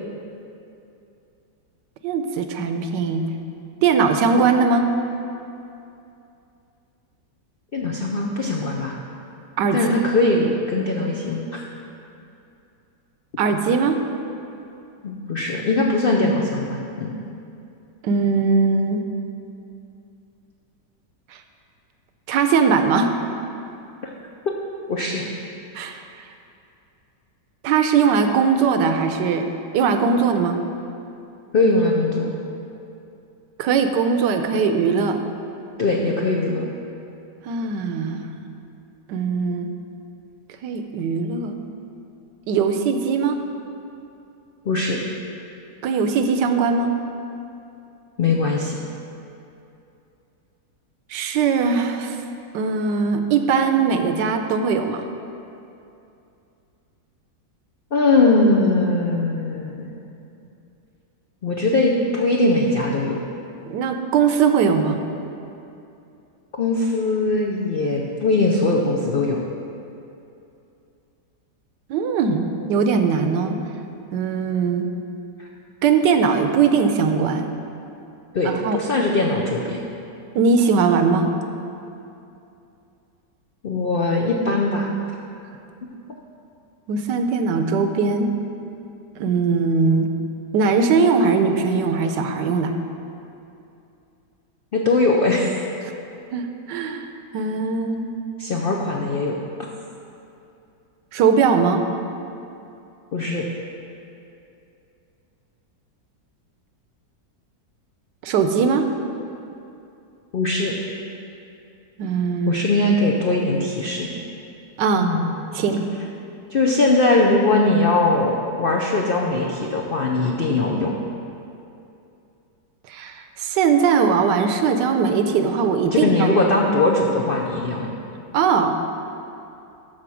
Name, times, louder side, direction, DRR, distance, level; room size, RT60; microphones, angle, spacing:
voice 1, 2.0-3.2 3.8-4.9 9.6-9.8 13.4-14.0 18.0-19.0 22.3-23.1 25.7-26.0 27.6-29.5 29.7-30.6 33.6-35.2 37.4-38.3 39.1-39.7 40.6-41.6 42.5-43.4 45.8-46.9 51.1-52.2 52.5-55.0 63.7-65.0 71.9-73.6 74.1-74.9 75.8-77.5 78.4-78.8 80.3-81.3 86.9-88.3 89.2-90.1 90.5-92.7 96.3-97.1 97.3-98.1 101.1-101.8 108.2-108.9 112.0-112.6 114.8-115.1 115.5-115.9 122.9-126.3 128.3-128.8, right 5 dB, 80° right, 7 dB, 1.3 m, -20 dB
voice 2, 7.7-8.9 9.7-11.6 15.0-17.1 24.9-25.2 31.5-32.3 35.8-36.7 44.6-45.0 48.2-48.8 57.9-59.9 61.4-63.2 66.6-69.4 75.4-75.5 78.3-79.8 83.6-84.9 94.7-95.5 98.4-99.3 103.1-103.4 110.3-110.7 112.5-114.1 115.0-115.4 116.5-121.0 125.9-128.0, left 2 dB, 85° left, -1 dB, 0.4 m, -20 dB
12.5 x 4.2 x 6.2 m, 2.7 s
omnidirectional pair, 1.9 m